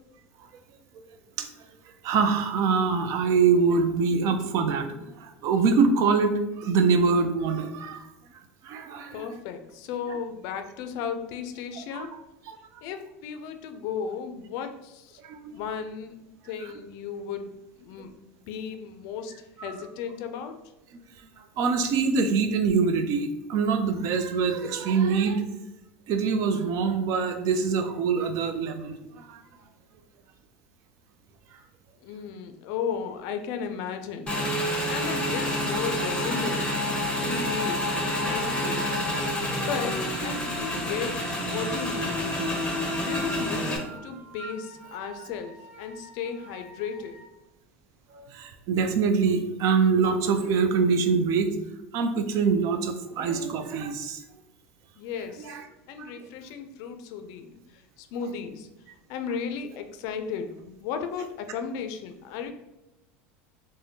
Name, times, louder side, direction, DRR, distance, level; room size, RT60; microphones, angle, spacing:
voice 1, 2.0-8.1 8.6-9.2 11.9-12.1 12.5-12.6 15.2-15.5 19.6-19.7 21.6-25.5 26.1-29.4 43.9-44.0 48.1-51.6 51.9-54.2 55.4-55.6 56.0-56.3, right 5 dB, 55° right, 7 dB, 0.4 m, -24 dB
voice 2, 9.1-12.1 12.8-15.2 15.5-16.2 16.4-18.1 18.5-19.3 19.6-20.5 32.0-34.3 34.9-36.7 37.2-37.9 38.2-39.0 39.6-42.3 43.0-47.2 55.0-55.6 55.9-58.7 59.1-62.5, left 6 dB, 65° left, 7 dB, 0.4 m, -35 dB
Motorcycle / Engine, 34.3-43.8, left 1 dB, 15° left, 0.7 m, -28 dB
sound 1, 42.0-47.3, right 4 dB, 85° right, 1.0 m, -46 dB
3.4 x 2.1 x 2.7 m, 0.97 s
hypercardioid pair, 95°, 7 cm